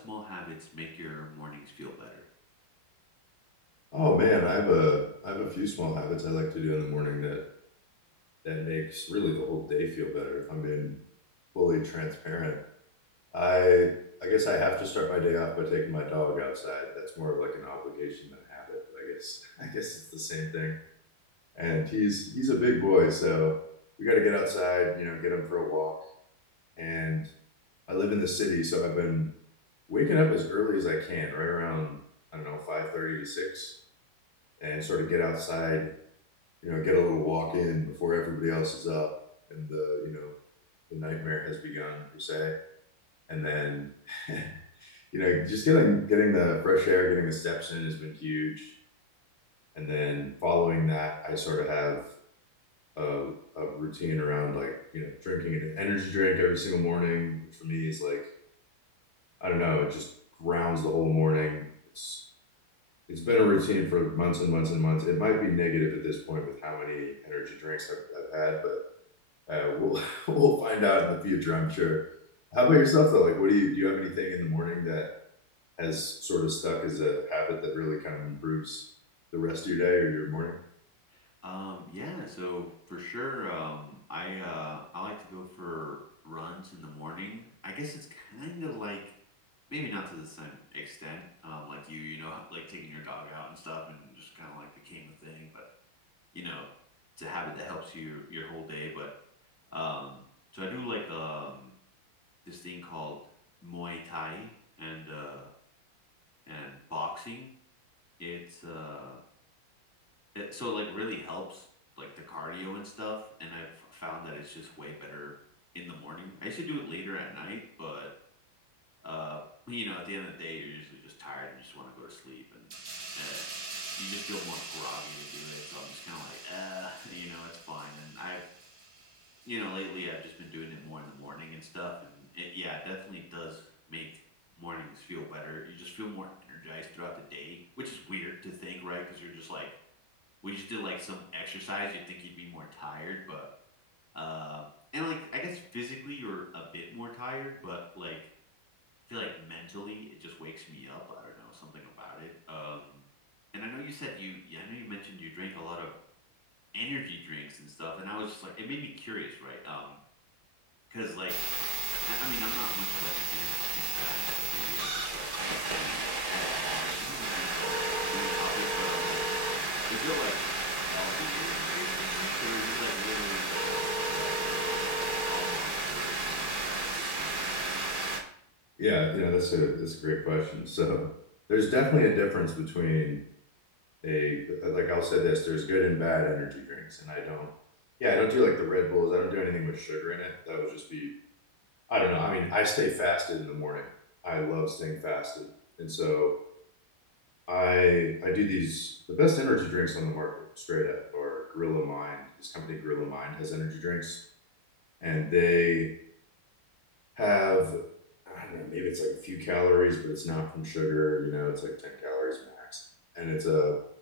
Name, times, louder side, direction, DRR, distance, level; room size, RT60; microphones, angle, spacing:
voice 1, 0.0-2.3 81.1-86.0 86.2-89.1 89.7-95.6 96.3-96.7 97.2-99.1 99.7-100.3 100.5-101.7 102.4-103.1 103.6-104.5 104.8-105.5 106.5-107.5 108.2-109.2 110.3-111.7 112.0-115.4 115.7-118.1 119.0-119.4 119.7-122.7 123.2-123.5 124.0-128.4 129.4-134.2 134.6-139.7 140.4-143.5 144.1-144.7 144.9-148.3 149.1-153.0 153.5-155.9 156.7-160.0 160.9-161.3 162.1-165.3 165.7-169.2 169.9-170.3 170.8-178.0, left 2 dB, 10° left, -2 dB, 1.2 m, -40 dB
voice 2, 3.9-7.5 8.4-10.9 11.5-12.6 13.3-20.8 21.5-23.6 24.0-26.0 26.8-27.3 27.9-29.3 29.9-32.0 32.3-33.7 34.6-35.9 36.6-39.2 39.5-40.3 40.9-42.6 43.3-44.5 44.8-48.7 49.7-52.0 53.0-58.2 59.4-60.1 60.4-61.7 61.9-62.2 63.1-68.8 69.5-72.1 72.5-75.1 75.8-78.9 79.3-80.6 178.8-181.1 181.5-183.2 184.0-187.5 188.0-191.1 191.9-193.9 194.2-195.5 195.8-196.4 197.5-204.2 205.0-205.9 207.2-207.9 208.3-212.8 213.1-213.8, left 3 dB, 65° left, -1 dB, 0.7 m, -28 dB
sound 1, 122.7-129.9 130.2-130.4, right 3 dB, 55° right, 1.6 m, -44 dB
sound 2, 161.3-178.2, right 2 dB, 70° right, 0.5 m, -32 dB
10.5 x 5.2 x 2.3 m, 0.68 s
omnidirectional pair, 2.3 m